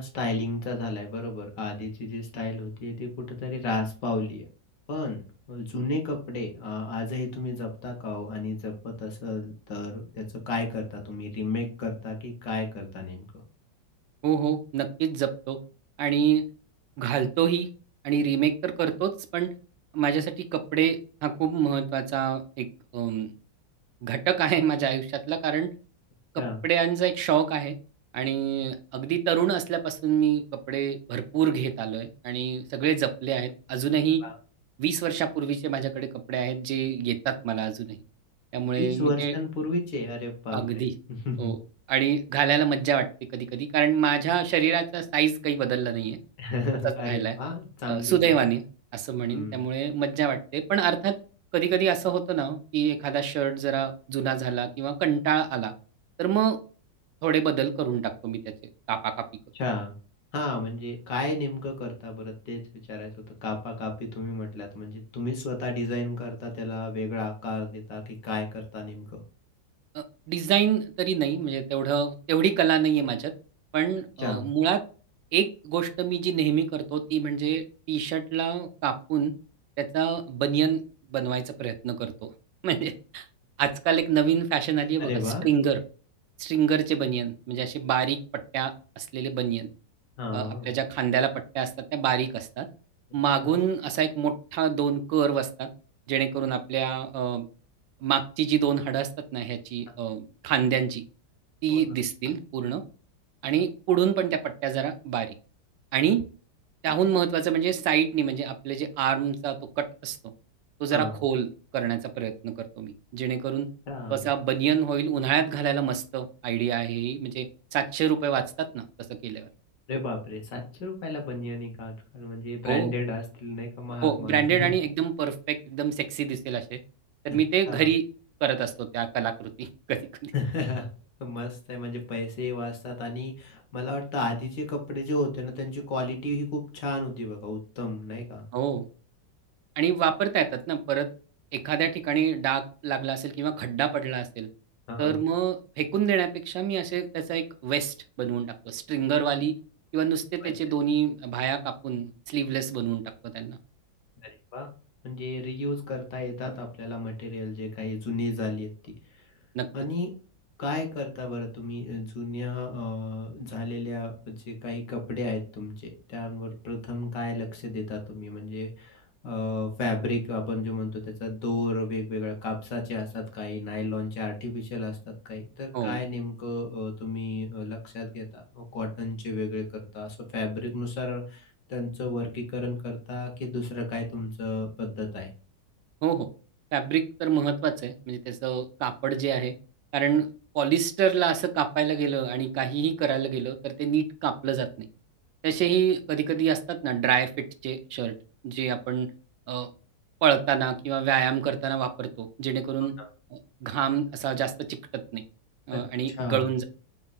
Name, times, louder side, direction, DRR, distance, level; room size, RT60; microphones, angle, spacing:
voice 1, 0.0-4.5 4.9-13.2 26.4-26.6 34.2-34.3 38.7-41.5 46.4-48.2 49.3-49.6 59.5-59.9 60.3-62.6 62.9-63.1 63.4-69.2 74.2-74.5 85.0-85.5 90.2-90.7 93.4-93.5 101.7-101.8 110.9-111.2 113.9-114.2 119.9-124.7 127.3-127.4 127.7-127.9 130.3-130.9 131.2-138.4 144.9-145.2 150.4-150.5 154.2-154.7 155.0-158.9 159.7-160.1 160.6-179.6 179.9-185.3 203.0-203.1 205.7-205.8 206.1-206.4, left 2 dB, 70° left, 4 dB, 1.6 m, -32 dB
voice 2, 14.2-15.6 16.0-16.4 17.0-17.7 18.0-19.5 19.9-22.7 22.9-23.3 24.0-25.7 26.6-27.7 28.1-34.2 34.8-38.0 38.5-39.3 40.5-40.9 41.4-41.6 41.9-46.2 46.8-47.4 47.9-48.6 48.9-51.2 51.5-55.7 56.2-56.6 57.2-58.4 58.9-59.1 69.9-73.3 73.7-74.8 75.3-79.3 79.8-80.8 81.1-82.3 82.6-83.2 83.6-85.1 85.4-85.8 86.4-89.7 90.3-92.7 93.1-95.7 96.1-97.5 98.0-101.0 101.6-102.8 103.4-105.3 105.9-106.2 106.8-110.2 110.8-111.5 111.7-113.7 114.1-118.8 119.2-119.5 122.7-122.9 124.0-126.8 127.2-128.0 128.4-130.3 138.5-138.9 139.8-141.1 141.5-144.5 145.0-149.5 149.9-153.0 153.3-153.6 159.5-159.7 175.7-176.0 186.0-186.3 186.7-189.5 189.9-190.3 190.5-194.9 195.4-198.1 198.4-199.1 199.5-199.7 200.2-202.9 203.3-204.7 204.9-205.2 205.7-206.6, right 9 dB, 80° right, 9 dB, 1.3 m, -26 dB
4.2 x 3.8 x 2.3 m, 0.37 s
omnidirectional pair, 2.0 m